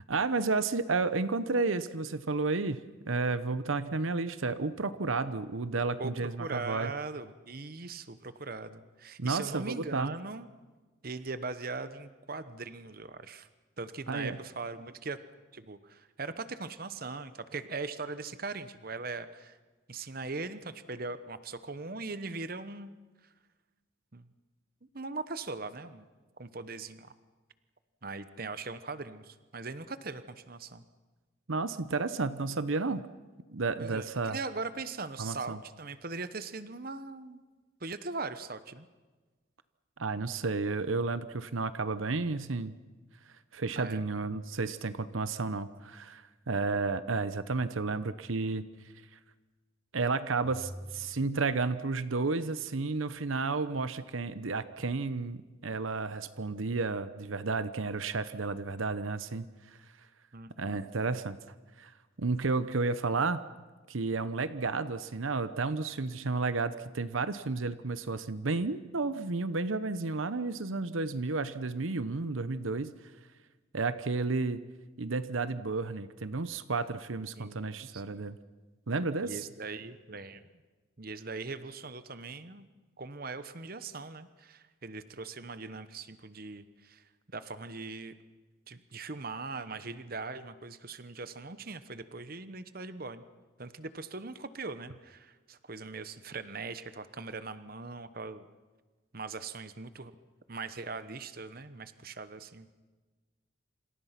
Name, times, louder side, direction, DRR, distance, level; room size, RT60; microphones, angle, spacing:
voice 1, 0.1-6.9 9.2-10.2 14.1-14.4 31.5-33.0 33.5-34.4 35.2-35.6 40.0-42.7 43.5-48.6 49.9-59.8 60.6-61.4 61.8-61.9 62.2-63.4 63.9-72.9 73.7-74.6 75.0-78.4 78.9-79.4, right 3 dB, 80° right, 13 dB, 0.9 m, -32 dB
voice 2, 6.0-10.5 11.0-13.5 13.8-15.2 15.5-19.6 19.9-22.9 24.1-24.3 24.9-26.0 26.4-27.1 28.0-30.8 33.8-37.4 37.8-38.9 43.7-44.0 60.3-60.8 77.4-78.2 79.2-80.4 81.0-82.7 83.0-87.0 87.3-88.1 88.7-93.2 93.6-98.5 99.1-100.1 100.5-102.7, right 3 dB, 45° right, 12 dB, 1.0 m, -40 dB
sound 1, 50.4-52.2, equal, 80° left, 3.8 m, -47 dB
27.5 x 27.0 x 5.9 m, 1.3 s
head